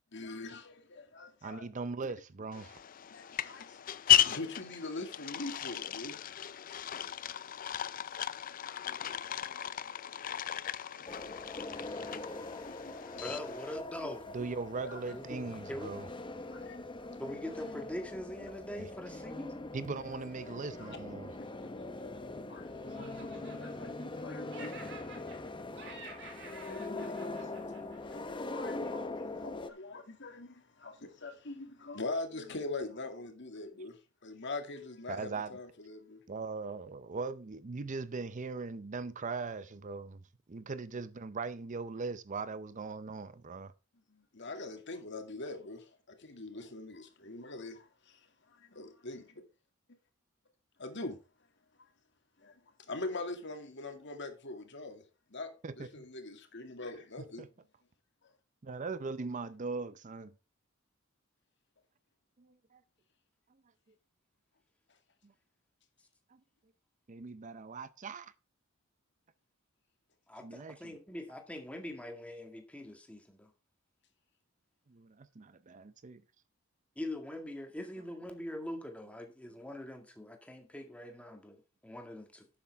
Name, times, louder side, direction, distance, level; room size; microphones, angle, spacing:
voice 1, 0.1-1.6 3.1-6.2 11.2-11.5 11.9-12.0 12.6-13.4 14.7-15.2 16.5-16.8 17.0-17.2 18.4-18.5 20.0-20.3 20.8-21.0 22.5-24.7 26.6-36.2 44.1-49.4 49.9-50.0 50.8-51.2 52.4-57.5 58.2-58.3, left 2 dB, 60° left, 2.1 m, -43 dB
voice 2, 1.4-2.8 14.3-16.1 18.8-18.9 19.7-21.3 35.1-35.5 36.3-40.2 40.5-43.7 55.6-56.1 57.2-57.5 58.6-60.3 62.4-62.8 66.3-66.4 67.1-68.3 70.4-70.9 74.9-76.2, right 4 dB, 40° right, 0.5 m, -40 dB
sound 1, 2.5-13.8, left 10 dB, 45° left, 0.4 m, -34 dB
sound 2, 11.1-29.7, left 2 dB, 25° left, 0.8 m, -42 dB
voice 3, 13.2-14.2 15.0-15.9 17.2-19.7 70.3-73.5 77.0-82.5, left 1 dB, 5° left, 1.9 m, -42 dB
Laughter, 21.3-22.5 22.9-24.2 24.5-25.5 25.7-28.3, right 3 dB, 65° right, 4.4 m, -51 dB
11.5 x 8.6 x 3.4 m
head